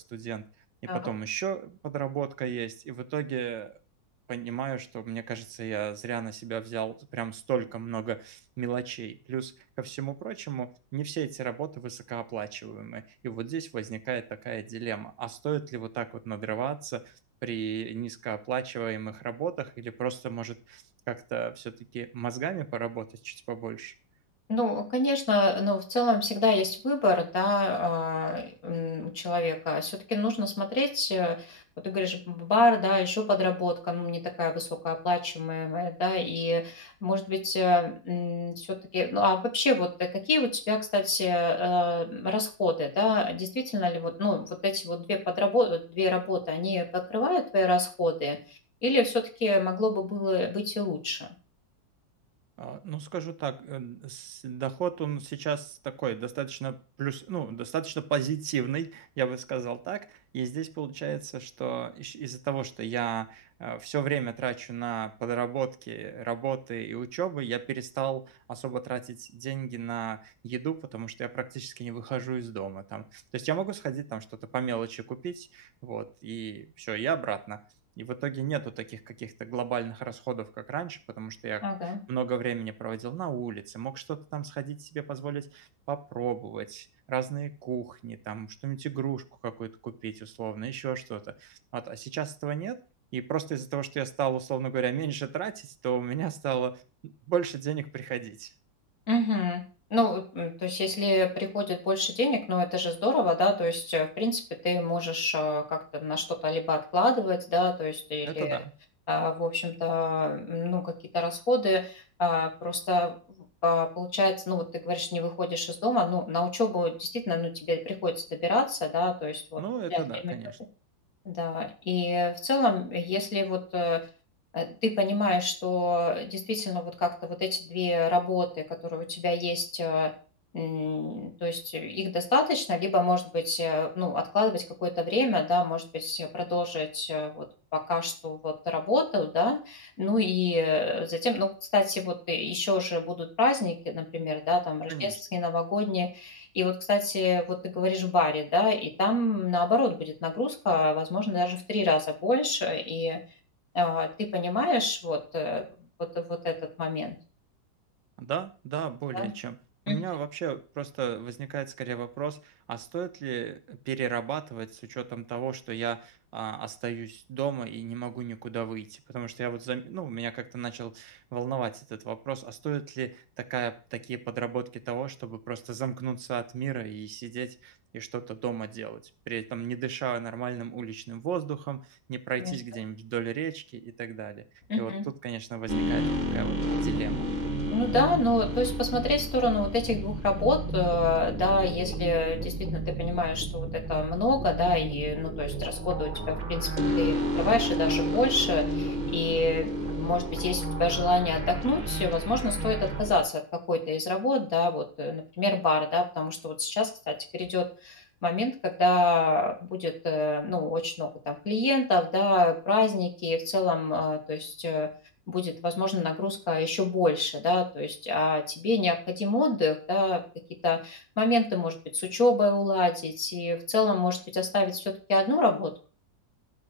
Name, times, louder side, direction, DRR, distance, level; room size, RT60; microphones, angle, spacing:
voice 1, 0.1-0.4 0.8-3.8 4.3-9.5 9.8-17.1 17.4-23.9 52.6-74.2 74.5-77.6 78.0-92.8 93.1-98.5 108.2-108.7 119.6-120.6 144.9-145.2 158.2-159.6 159.9-184.4 184.8-184.9 185.2-186.0 186.3-187.3, right 9 dB, 75° right, 12 dB, 1.4 m, -34 dB
voice 2, 24.5-48.4 48.8-51.3 81.6-82.0 99.1-99.6 99.9-108.6 109.1-113.1 113.6-119.6 119.9-120.3 121.3-124.0 124.5-130.1 130.5-137.5 137.7-153.2 153.8-155.7 156.2-157.2 159.1-159.3 159.9-160.0 182.4-182.5 184.7-185.0 187.7-196.7 197.0-199.7 200.0-203.4 203.7-214.9 215.3-220.2 220.6-225.9, left 2 dB, 50° left, 5 dB, 1.9 m, -27 dB
sound 1, 185.7-203.2, right 1 dB, 25° right, 1.3 m, -31 dB
13.5 x 4.8 x 6.3 m, 0.36 s
omnidirectional pair, 2.1 m